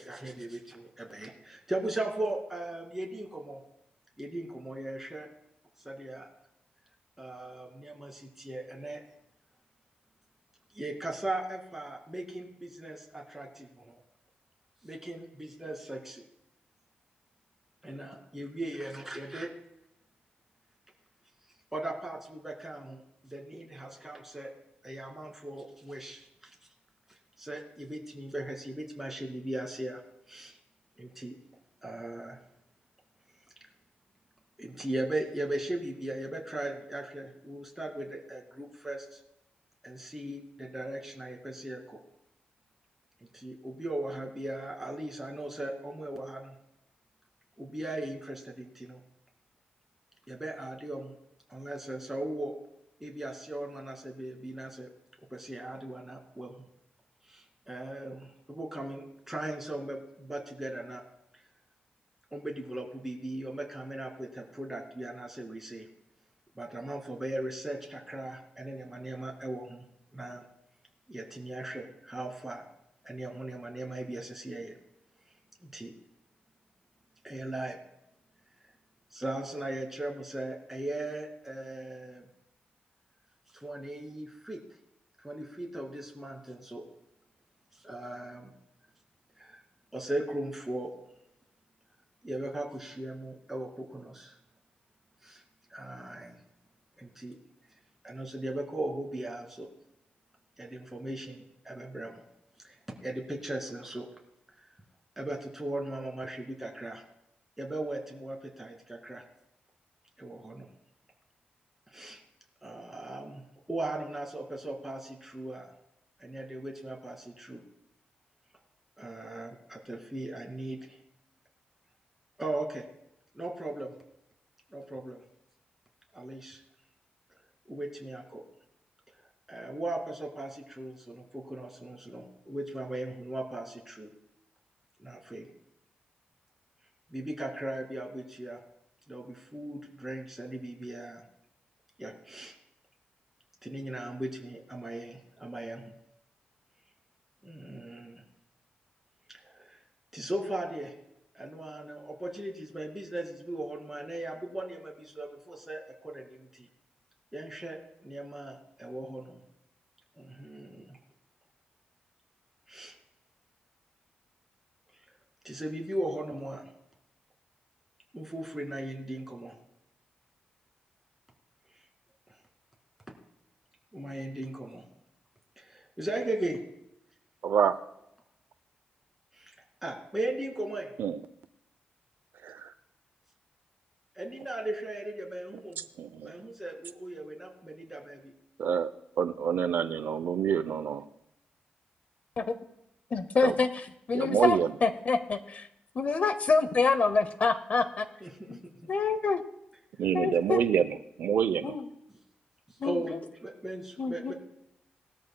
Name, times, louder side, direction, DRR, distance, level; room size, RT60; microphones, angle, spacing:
voice 1, 0.0-3.6 4.2-5.3 5.8-6.3 7.2-9.0 10.7-14.0 14.8-16.2 17.8-19.5 21.7-24.5 24.8-26.3 27.4-30.0 30.3-30.6 31.0-31.4 31.8-32.4 34.6-39.2 39.8-42.0 43.3-46.6 47.6-49.0 50.3-51.2 51.5-52.5 53.0-54.9 55.3-56.5 57.3-61.0 61.3-61.4 62.3-65.9 66.6-69.8 70.1-70.4 71.1-72.6 73.0-74.8 75.6-75.9 77.2-77.8 79.1-82.3 83.5-84.6 85.2-86.8 87.8-88.5 89.4-89.6 89.9-90.9 92.2-94.4 95.2-95.4 95.7-96.4 97.0-97.4 98.0-99.7 100.6-102.2 102.6-104.1 105.2-107.0 107.6-109.2 110.2-110.7 111.9-112.2 112.6-115.7 116.2-117.6 119.0-121.0 122.4-122.9 123.3-123.9 124.7-125.2 126.1-126.6 127.7-128.4 129.2-134.1 135.0-135.5 137.1-138.6 139.1-141.2 142.0-142.5 143.6-145.9 147.4-148.2 149.3-149.8 150.1-150.9 151.3-156.7 157.3-159.4 160.2-161.0 162.7-162.9 165.4-166.7 168.1-169.5 173.1-173.2 173.9-174.8 175.6-176.6 179.3-179.5 179.8-180.9 184.2-185.9 186.2-188.3 198.2-198.9 202.7-204.3, right 1 dB, 10° right, 0 dB, 2.3 m, -38 dB
voice 2, 177.4-177.8 181.0-181.2 182.4-182.6 186.0-186.3 188.6-188.9 189.2-191.0 193.4-193.5 194.1-194.7 200.0-200.8 201.2-201.7, right 8 dB, 80° right, 13 dB, 0.5 m, -27 dB
voice 3, 193.1-195.7 195.9-198.1 198.5-198.6 198.9-199.4 200.1-200.6 201.6-201.9 202.8-203.2 204.0-204.3, left 4 dB, 45° left, 12 dB, 0.7 m, -27 dB
19.5 x 13.0 x 2.2 m, 0.81 s
wide cardioid pair, 135°, 3 cm